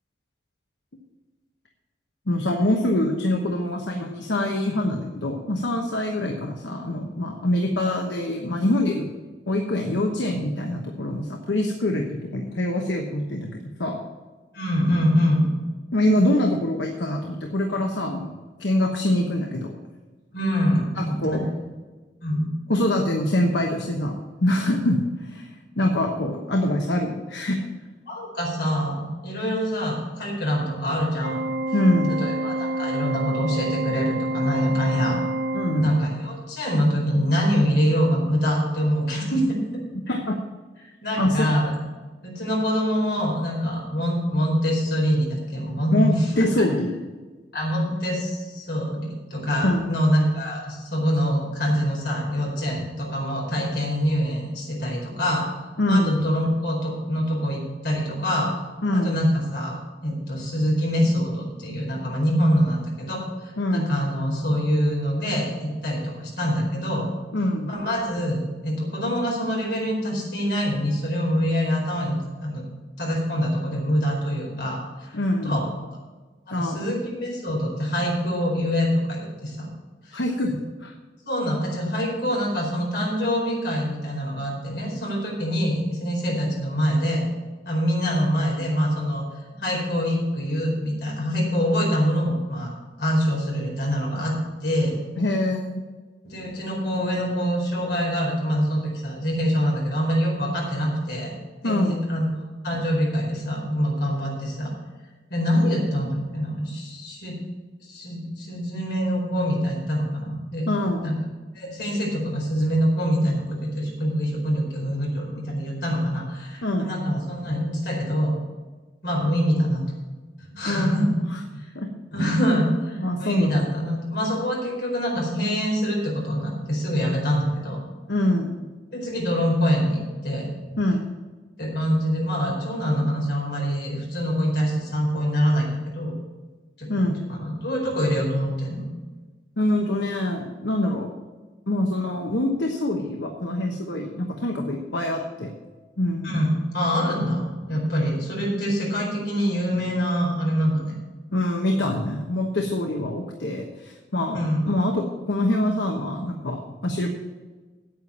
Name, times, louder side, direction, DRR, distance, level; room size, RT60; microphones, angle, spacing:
voice 1, 2.3-9.1 9.5-14.0 15.9-19.7 21.0-21.5 22.7-24.1 24.4-27.6 31.7-32.3 35.5-35.9 40.1-40.4 41.2-41.6 45.9-46.9 49.6-49.8 55.8-56.1 58.8-59.2 63.6-63.9 67.3-67.7 75.1-75.5 76.5-76.9 80.1-80.5 80.8-80.9 95.2-95.8 101.6-102.0 110.7-111.1 116.6-116.9 120.6-120.9 121.3-121.4 121.7-121.9 122.2-122.4 123.0-123.6 128.1-128.5 130.8-131.0 136.9-137.2 139.6-141.1 141.7-145.5 146.0-146.4 151.3-157.1, left 1 dB, 80° left, 2 dB, 1.1 m, -24 dB
voice 2, 14.5-15.4 20.3-21.4 22.2-22.5 28.1-31.4 32.1-35.2 35.8-39.6 40.1-40.2 41.0-41.7 42.2-46.4 47.5-55.5 55.9-58.5 58.9-59.7 60.0-67.1 67.7-72.7 73.0-75.2 75.4-75.7 76.5-79.7 80.1-80.2 81.3-87.2 87.6-89.2 89.6-92.7 93.0-94.4 94.6-95.0 96.2-101.3 101.6-102.3 102.6-104.7 105.3-107.4 107.8-110.7 111.0-111.2 111.5-118.4 119.0-119.8 120.5-121.1 122.1-127.8 128.9-130.8 131.6-136.1 136.8-138.8 146.2-151.0 151.8-151.9 154.3-154.6, equal, 65° left, -2 dB, 4.7 m, -25 dB
Organ, 31.2-36.3, right 1 dB, 70° right, 0.8 m, -28 dB
9.2 x 8.5 x 7.4 m, 1.3 s
head